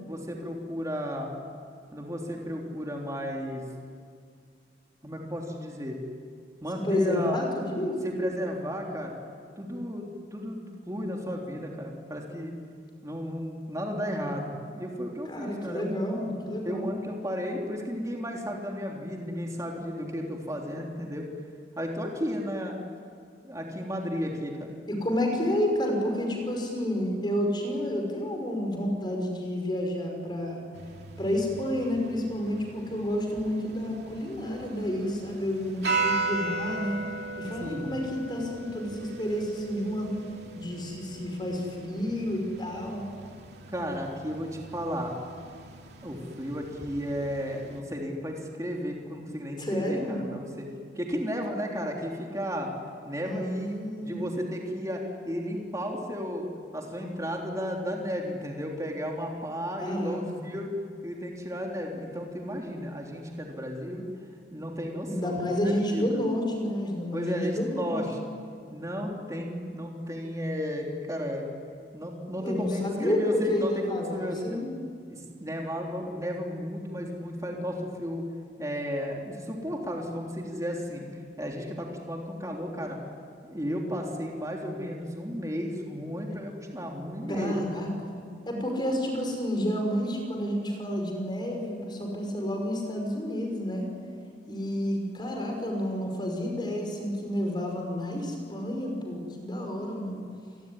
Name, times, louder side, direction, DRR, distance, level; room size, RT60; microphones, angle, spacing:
voice 1, 0.0-1.4 1.9-3.6 5.0-6.0 6.6-7.4 8.0-9.2 9.6-12.5 13.0-16.0 16.6-21.3 21.7-22.8 23.4-24.7 37.6-37.9 43.7-45.2 46.0-50.7 51.0-52.7 53.0-53.7 54.0-56.5 56.7-60.7 61.0-64.1 64.5-65.4 65.9-66.1 67.1-68.0 68.7-71.5 71.9-74.6 75.1-78.3 78.6-81.0 81.4-83.0 83.4-87.6, equal, 20° right, 0 dB, 3.3 m, -33 dB
voice 2, 6.8-8.0 15.3-16.9 24.9-30.6 31.2-37.0 37.4-40.2 40.5-43.1 49.6-50.3 53.2-54.4 59.8-60.4 65.1-68.0 72.4-74.7 87.3-88.2 88.5-93.9 94.5-100.2, left 1 dB, 25° left, 2 dB, 5.4 m, -30 dB
sound 1, 30.7-47.8, right 3 dB, 65° right, 2.9 m, -38 dB
27.5 x 22.0 x 10.0 m, 2.2 s
head